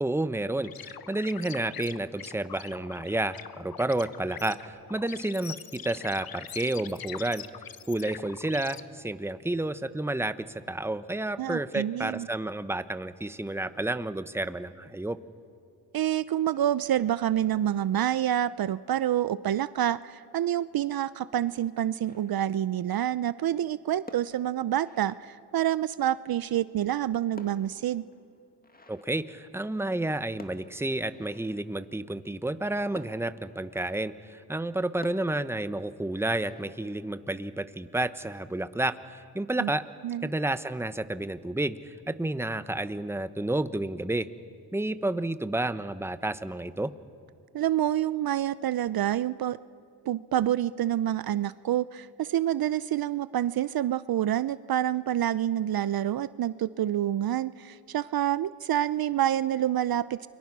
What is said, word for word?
Oo, meron. Madaling hanapin at obserbahan ng maya, paru-paro at palaka. Madalas silang makikita sa parke o bakuran. Kulay-full sila, simple ang kilos at lumalapit sa tao. Kaya Ah, perfect para okey. sa mga batang nagsisimula pa lang mag-obserba ng hayop. Eh, kung mag-oobserba kami ng mga maya, paru-paro o palaka, ano yung pinakakapansin-pansing ugali nila na pwedeng ikwento sa mga bata para mas ma-appreciate nila habang nagmamasid? Okay, ang maya ay maliksi at mahilig magtipon-tipon para maghanap ng pagkain. Ang paru-paro naman ay makukulay at mahilig magpalipat-lipat sa bulaklak. Yung palaka, Hmm. kadalasang nasa tabi ng tubig at may nakakaaliw na tunog tuwing gabi. May paborito ba ang mga bata sa mga ito? Alam mo, yung maya talaga, yung pa pu- paborito ng mga anak ko kasi madalas silang mapansin sa bakuran at parang palaging naglalaro at nagtutulungan. Tsaka minsan may maya na lumalapit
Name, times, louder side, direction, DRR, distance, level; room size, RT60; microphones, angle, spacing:
voice 1, 0.0-7.4 7.9-15.2 28.9-39.8 40.2-44.3 44.7-46.9, right 2 dB, 5° right, 12 dB, 1.0 m, -30 dB
sound 1, 0.6-8.8, left 9 dB, 55° left, 1.0 m, -43 dB
voice 2, 11.4-12.3 15.9-28.0 39.6-39.7 40.0-40.3 47.5-49.6 50.1-60.3, right 11 dB, 60° right, 16 dB, 0.6 m, -27 dB
sound 2, 22.1-22.8 23.9-25.8 26.8-30.0 30.4-31.9 32.9-34.3 35.0-37.5, left 2 dB, 20° left, 2.0 m, -52 dB
29.5 x 23.0 x 6.1 m, 2.4 s
cardioid pair, 60°, 41 cm